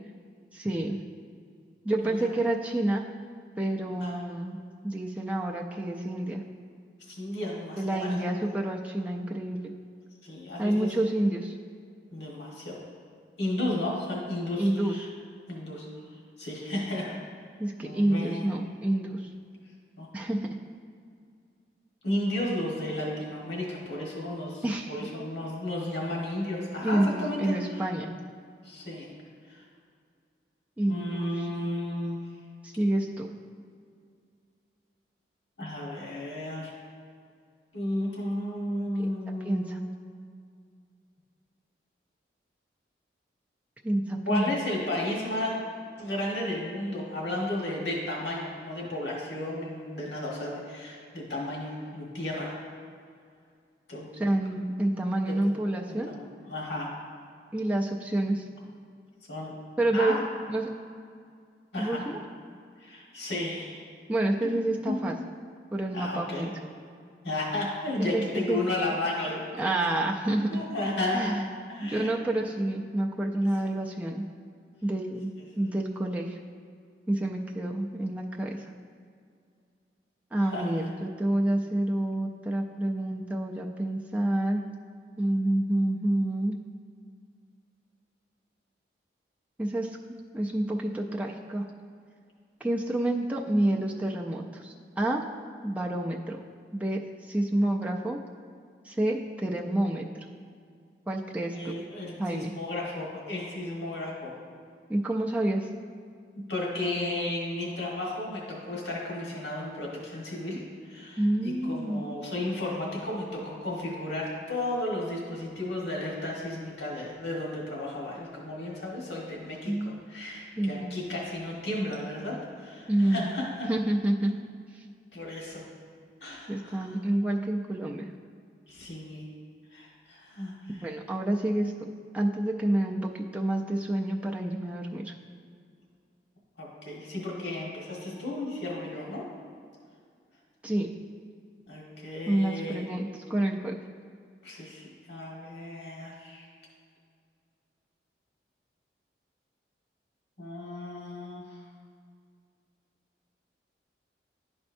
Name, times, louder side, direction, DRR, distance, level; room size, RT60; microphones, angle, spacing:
voice 1, 0.5-1.0 1.8-3.0 3.6-6.4 7.8-9.7 10.6-11.5 14.6-15.1 17.6-19.3 20.1-20.5 24.6-25.0 26.8-28.1 30.8-31.5 32.6-33.3 39.0-39.1 39.4-39.8 43.8-44.5 54.2-56.1 57.5-58.4 59.8-60.7 61.8-62.2 64.1-65.1 65.7-66.5 68.0-68.2 68.5-68.6 69.6-70.5 71.1-71.4 71.8-74.3 74.8-76.4 77.1-78.7 80.3-84.6 85.2-86.6 89.6-91.6 92.6-95.2 95.6-96.4 96.7-98.2 98.8-100.2 101.1-101.7 102.2-102.5 104.9-105.7 111.2-112.0 119.7-120.0 120.6-120.9 122.9-123.3 123.7-124.3 124.7-124.8 126.5-128.1 130.8-135.1 140.6-140.9 142.3-143.8, right 1 dB, 10° right, -1 dB, 0.3 m, -28 dB
voice 2, 3.9-4.2 7.1-8.5 10.2-10.9 12.1-12.8 13.4-15.1 15.5-15.9 16.4-17.2 17.8-18.5 20.0-20.1 22.0-27.5 28.6-29.1 29.5-29.6 30.9-32.2 35.6-36.7 37.7-39.9 44.3-45.5 46.0-52.7 53.9-54.1 55.3-55.4 55.9-56.9 59.3-59.5 59.9-60.2 61.7-62.1 62.8-63.9 64.4-64.6 64.8-65.2 65.9-66.5 67.2-69.7 70.3-71.3 71.7-72.1 80.4-80.9 101.5-104.3 106.3-123.7 125.1-125.6 126.2-126.9 128.7-129.2 129.7-130.6 136.6-139.2 141.7-142.8 144.4-146.5 150.4-151.6, left 1 dB, 75° left, -4 dB, 1.4 m, -33 dB
11.5 x 4.2 x 2.6 m, 2.2 s
head